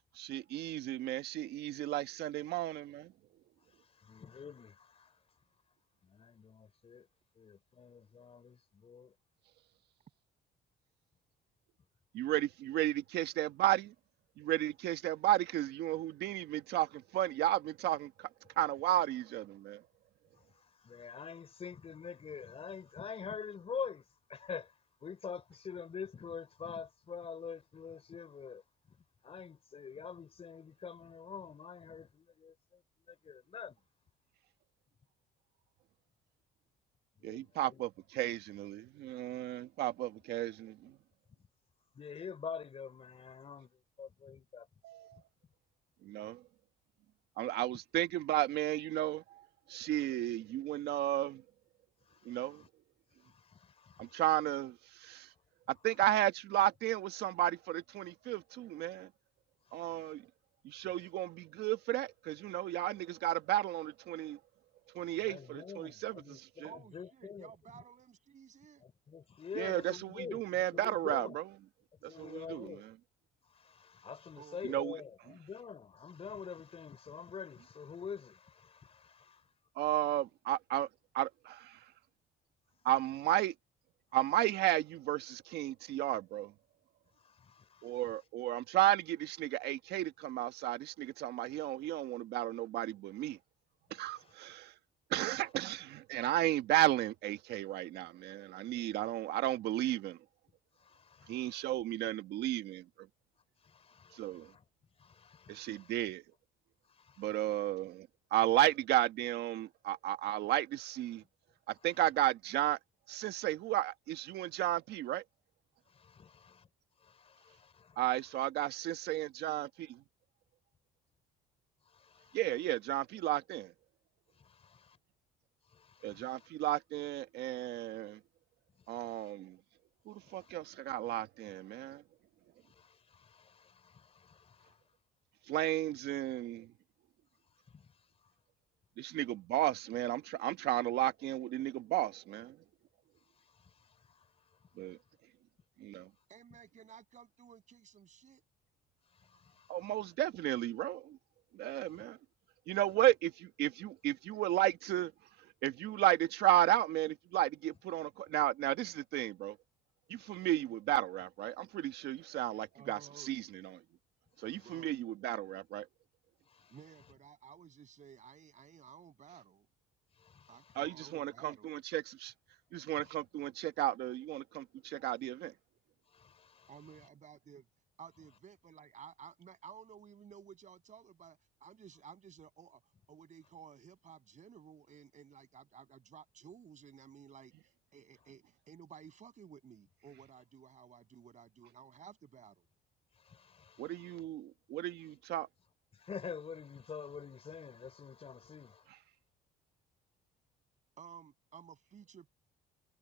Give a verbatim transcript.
Shit easy, man. Shit easy like Sunday morning, man. You hear me? I ain't doing shit. Shit, playing zombies, boy. You ready? You ready to catch that body? You ready to catch that body? Cause you and Houdini been talking funny. Y'all been talking kind of wild to each other, man. Man, I ain't synced the nigga. I ain't, I ain't heard his voice. We talked shit on Discord, five, five little, little shit, but I ain't say. Y'all be saying he be coming in the room. I ain't heard the nigga, the nigga, nothing. Yeah, he pop up occasionally. You know, pop up occasionally. Yeah, he a body though, man. I don't give a fuck what he got to say. You know, I, I was thinking about, man. You know, shit. You and uh, you know, I'm trying to. I think I had you locked in with somebody for the twenty-fifth too, man. Uh, you sure you gonna be good for that? Cause you know y'all niggas got a battle on the twenty, twenty-eighth for the twenty-seventh or some shit. Oh, shit. Y'all battle M Cs here? Yeah, yeah, that's what we do, man. Battle rap, bro. That's what we do, man. I was gonna say, you know, uh, I'm done. I'm done with everything, so I'm ready. So who is it? Uh, I, I, I, I might, I might have you versus King T R, bro. Or, or I'm trying to get this nigga A K to come outside. This nigga talking about he don't, he don't want to battle nobody but me. And I ain't battling A K right now, man. I need, I don't, I don't believe in him. He ain't showed me nothing to believe in, bro. So that shit dead. But uh, I like the goddamn. I, I, I like to see. I think I got John Sensei. Who I? It's you and John P, right? All right, so I got Sensei and John P. Yeah, yeah, John P locked in. Yeah, John P locked in, and um, who the fuck else I got locked in, man? Flames and this nigga Boss, man. I'm trying. I'm trying to lock in with the nigga Boss, man. But you know. Hey man, can I come through and kick some shit? Oh, most definitely, bro. Yeah, man. You know what? If you if you if you would like to, if you like to try it out, man. If you like to get put on a co- now now this is the thing, bro. You familiar with battle rap, right? I'm pretty sure you sound like you got some seasoning on you. So you familiar with battle rap, right? Yeah, but I, I was just saying I ain't I ain't I don't battle. I, oh, you just want to come through and check some. Sh- you just want to come through and check out the. You want to come through check out the event. I mean about the. out the event, but like I, I, I don't know even know what y'all talking about. I'm just, I'm just a, a, a what they call a hip hop general, and and like I, I, I drop jewels, and I mean like, a, a, a, ain't nobody fucking with me or what I do or how I do what I do, and I don't have to battle. What are you? What are you talk? What are you talk? What are you saying? That's what we're trying to see. Um, I'm a feature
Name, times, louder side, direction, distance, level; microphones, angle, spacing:
voice 1, 0.2-3.1 12.1-13.9 14.4-18.3 18.6-19.8 37.2-40.9 44.8-45.2 46.0-46.4 47.4-49.4 49.7-51.4 52.2-52.6 54.0-55.3 55.7-59.1 59.7-60.2 60.6-64.4 64.9-66.7 69.5-71.5 72.0-73.0 74.6-74.9 79.8-80.9 81.1-81.8 82.8-83.5 84.1-86.5 87.8-93.4 93.9-94.7 95.1-100.2 101.3-103.1 104.1-104.5 105.5-106.2 107.2-111.2 111.7-112.8 113.1-115.2 118.0-119.7 122.3-123.7 126.0-128.2 128.9-129.6 130.1-132.0 135.5-136.7 139.0-142.6 144.8-145.0 145.8-146.1 149.7-151.2 151.5-152.2 152.7-155.1 155.6-159.6 160.1-163.8 164.4-165.9 170.7-172.3 172.7-175.5 193.8-195.5, right 14 dB, 75° right, 1.5 m, -33 dB
voice 2, 4.0-5.1 6.0-7.1 7.4-9.1 20.8-24.0 24.3-24.7 25.0-28.6 29.2-32.5 33.1-33.8 37.2-37.8 42.0-43.7 44.0-44.7 52.3-52.4 53.2-54.2 59.7-60.1 65.2-67.5 68.8-71.4 72.1-72.8 73.5-75.1 75.4-79.4 87.2-88.0 94.1-94.2 100.8-101.6 103.6-104.6 105.0-105.9 107.0-107.4 115.9-116.2 117.0-118.0 121.9-122.4 124.4-124.5 125.7-126.5 128.9-129.3 130.4-130.5 132.8-134.8 137.7-137.9 149.3-149.8 151.9-152.0 160.2-160.5 164.5-164.6 166.5-166.8 170.2-170.8 176.1-176.7 193.2-194.2 196.0-198.8, left 6 dB, 35° left, 4.1 m, -46 dB
voice 3, 66.6-68.8 74.4-75.0 146.3-148.4 162.7-163.3 164.6-165.0 166.7-169.7 170.5-171.7 176.7-177.6 178.0-182.8 183.1-187.5 187.9-192.6 201.0-202.3, right 8 dB, 45° right, 7.3 m, -55 dB
cardioid pair, 110°, 17 cm